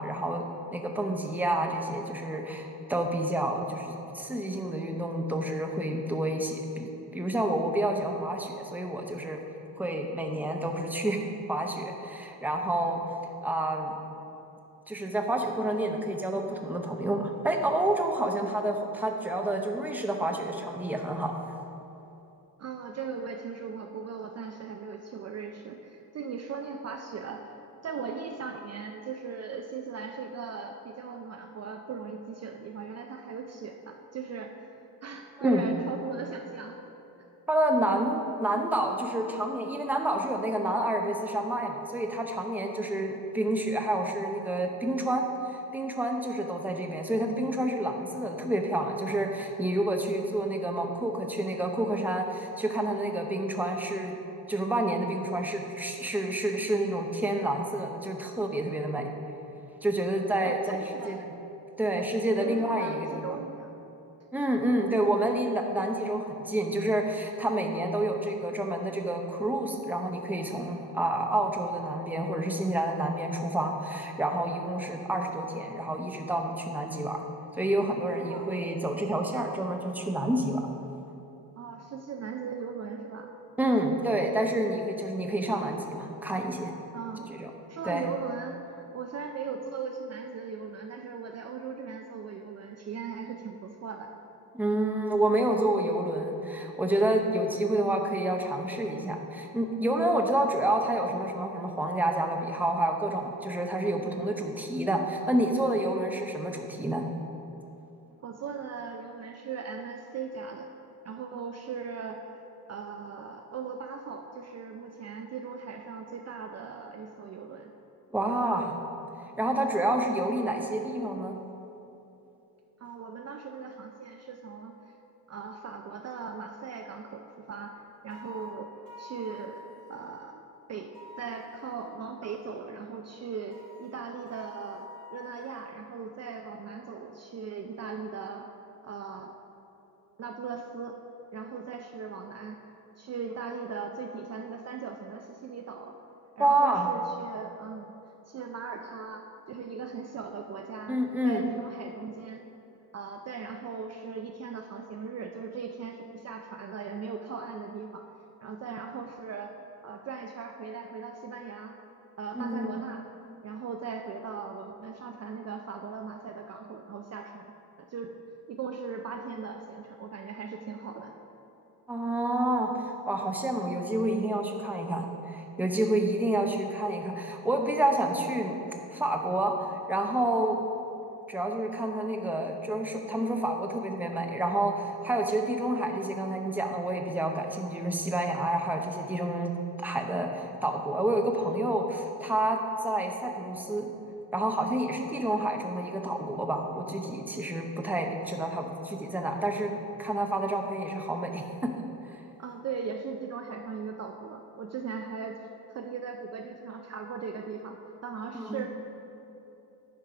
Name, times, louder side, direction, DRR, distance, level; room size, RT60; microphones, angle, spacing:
voice 1, 0.0-9.4 9.8-11.2 11.5-13.0 13.4-14.0 14.9-21.3 35.4-35.7 37.5-54.2 54.5-59.0 59.8-61.3 61.8-63.4 64.3-77.2 77.5-80.7 83.6-86.7 87.3-87.5 87.8-88.0 94.5-107.1 118.1-118.7 119.4-121.4 146.4-146.9 150.9-151.4 162.3-162.8 171.9-172.7 173.1-178.6 178.9-180.6 181.3-189.5 189.8-193.9 194.3-199.7 200.0-201.7 208.3-208.6, right 1 dB, 5° right, 2 dB, 0.6 m, -29 dB
voice 2, 22.6-27.5 27.8-34.7 35.0-36.8 60.4-61.3 62.4-63.7 78.1-78.5 81.6-83.3 86.9-87.4 87.7-94.1 108.2-110.7 111.0-112.2 112.7-117.7 122.8-124.9 125.3-128.7 129.0-129.6 129.9-130.4 130.7-130.9 131.2-138.5 138.8-139.3 140.2-141.0 141.3-142.6 143.0-146.0 146.4-147.9 148.3-151.0 151.2-152.4 152.9-158.0 158.4-159.5 159.8-161.7 162.2-163.1 163.4-167.5 167.8-168.1 168.5-171.1 202.4-205.4 205.7-208.7, right 6 dB, 40° right, 4 dB, 0.4 m, -38 dB
sound 1, 128.1-130.2 130.9-132.2 133.5-135.7, left 1 dB, 60° right, 1.5 m, -48 dB
10.0 x 4.7 x 5.8 m, 2.9 s
cardioid pair, 135°, 40 cm